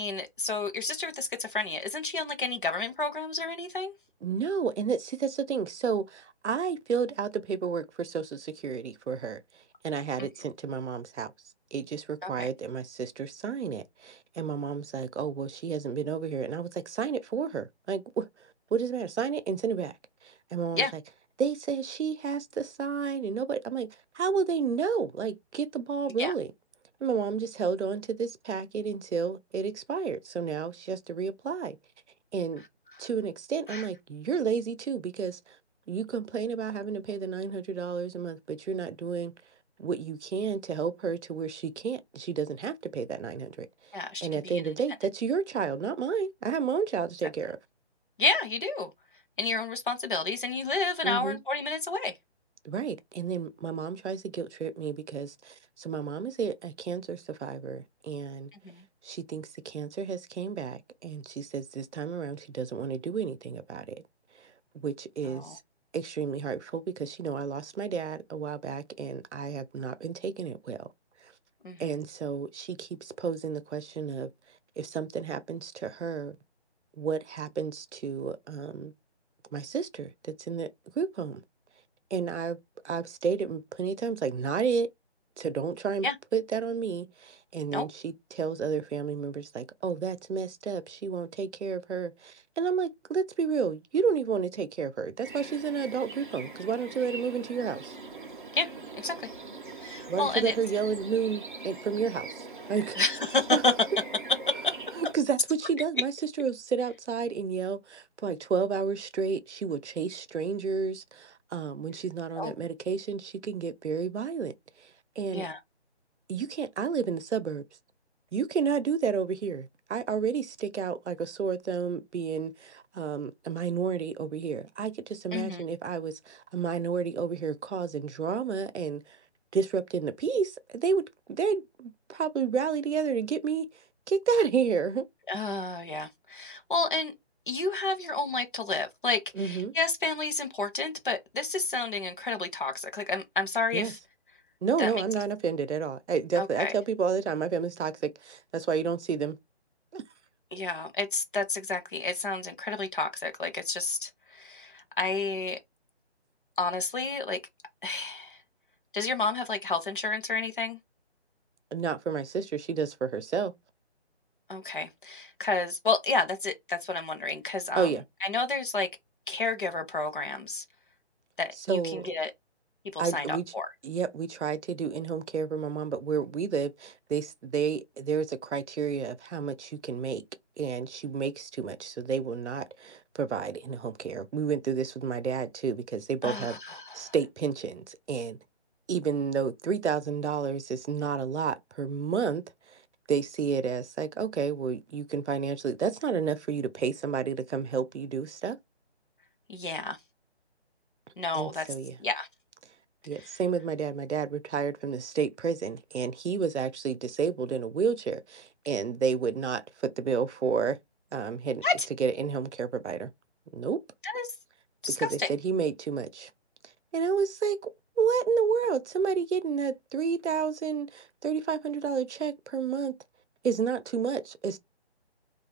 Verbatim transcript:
mean, so your sister with the schizophrenia, isn't she on like any government programs or anything? No, and that's see, that's the thing. So I filled out the paperwork for Social Security for her, and I had it Mhm. sent to my mom's house. It just Okay. required that my sister sign it. And my mom's like, "Oh, well, she hasn't been over here." And I was like, "Sign it for her. Like, wh- what does it matter? Sign it and send it back." And my mom's Yeah. like, "They said she has to sign, and nobody." I'm like, "How will they know? Like, get the ball Yeah. rolling." And my mom just held on to this packet until it expired. So now she has to reapply. And to an extent, I'm like, you're lazy too, because you complain about having to pay the nine hundred dollars a month, but you're not doing what you can to help her to where she can't, she doesn't have to pay that nine hundred. Yeah. She And can at the be end of the day, independent. that's your child, not mine. I have my own child to take care Exactly. of. Yeah, you do. And your own responsibilities, and you live an hour and hmm forty minutes away. Right. And then my mom tries to guilt trip me because, so my mom is a, a cancer survivor, and Mhm. she thinks the cancer has came back, and she says this time around she doesn't want to do anything about it, which Oh, is extremely hurtful because you know I lost my dad a while back and I have not been taking it well. mhm. And so she keeps posing the question of, if something happens to her, what happens to um my sister that's in the group home? And I've I've stated plenty of times like, not it. So don't try and Yeah. put that on me. And then Nope. she tells other family members like, "Oh, that's messed up. She won't take care of her." And I'm like, let's be real. You don't even want to take care of her. That's why she's in an adult group home. Because why don't you let her move into your house? Yeah, exactly. Why Well, don't you and let her it's yell at the moon and from your house? Like, because that's what she does. My sister will sit outside and yell for like twelve hours straight. She will chase strangers. Um, when she's not on that Oh, medication, she can get very violent. And yeah. you can't, I live in the suburbs. You cannot do that over here. I already stick out like a sore thumb being um, a minority over here. I could just Mhm. imagine if I was a minority over here causing drama and disrupting the peace, they would, they'd probably rally together to get me kicked out of here. Uh, yeah. Well, and you have your own life to live. Like, hmm yes, family is important, but this is sounding incredibly toxic. Like, I'm I'm sorry if Yes. No, that no, I'm makes you not offended at all. I definitely, I okay. tell people all the time, my family's toxic. That's why you don't see them. Yeah, it's that's exactly. It sounds incredibly toxic. Like, it's just I honestly like. Does your mom have like health insurance or anything? Not for my sister. She does for herself. Okay. Cause well, yeah, that's it. That's what I'm wondering. Cause Oh um yeah. I know there's like caregiver programs that you can So get people I signed up we tr- for. yep, we tried to do in-home care for my mom, but where we live, they s- they there's a criteria of how much you can make, and she makes too much, so they will not provide in-home care. We went through this with my dad too because they both have state pensions, and even though three thousand dollars is not a lot per month, they see it as like, okay, well, you can financially, that's not enough for you to pay somebody to come help you do stuff. Yeah. No, And so that's yeah. yeah. Yes, same with my dad. My dad retired from the state prison and he was actually disabled in a wheelchair, and they would not foot the bill for um him What? to get an in-home care provider. Nope, That is because they disgusting. said he made too much. And I was like, what in the world? Somebody getting a three thousand, thirty five hundred dollar check per month is not too much. It's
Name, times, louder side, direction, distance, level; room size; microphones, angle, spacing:
voice 1, 0.0-3.9 10.2-10.3 12.2-12.5 20.7-20.9 26.2-26.3 33.7-33.9 43.9-44.6 48.2-48.9 49.4-52.2 58.6-58.8 65.3-65.6 71.6-71.9 86.0-86.1 87.7-87.9 98.5-98.7 99.0-99.2 99.8-100.5 103.0-103.7 112.4-112.5 115.3-115.6 125.3-125.6 135.3-137.1 137.5-144.0 144.8-145.0 146.4-146.7 150.5-155.6 156.6-157.4 157.8-158.4 158.9-160.8 164.5-167.9 168.2-168.9 169.3-170.6 171.4-172.3 172.9-173.7 186.2-187.1 199.5-200.0 201.2-201.7 202.0-202.3 203.2-203.3 211.6-211.9 214.0-214.3 214.8-215.3, left 3 dB, 50° left, 0.6 m, -30 dB
voice 2, 4.2-9.4 9.8-11.3 11.7-18.3 18.7-19.9 20.5-21.0 21.4-23.9 24.1-26.5 27.0-31.8 32.3-32.6 33.0-35.4 35.9-39.3 39.8-43.7 44.2-47.6 51.0-51.4 52.6-58.5 59.0-64.0 64.8-65.6 65.9-70.9 71.8-74.3 74.8-76.4 77.0-78.9 79.5-80.7 81.0-81.4 82.1-82.6 82.8-84.9 85.4-86.1 86.3-97.9 100.1-103.0 103.5-103.6 105.0-106.1 106.4-114.5 115.2-115.5 116.3-117.6 118.3-129.0 129.5-133.7 134.1-135.1 139.4-139.7 143.7-143.9 144.6-149.4 149.9-150.0 161.7-163.5 167.8-168.0 171.6-172.1 173.0-173.5 173.8-180.2 180.6-186.6 186.9-188.4 188.9-192.4 193.1-198.6 201.3-202.0 203.1-210.8 211.1-211.6 212.0-213.1 213.5-213.8 215.0-216.3 216.9-217.7 218.0-223.0 223.4-224.6, right 6 dB, 90° right, 0.6 m, -31 dB
sound 1, 95.2-105.1, right 3 dB, 50° right, 0.5 m, -42 dB
2.8 x 2.3 x 3.2 m
figure-of-eight pair, 175°, 34 cm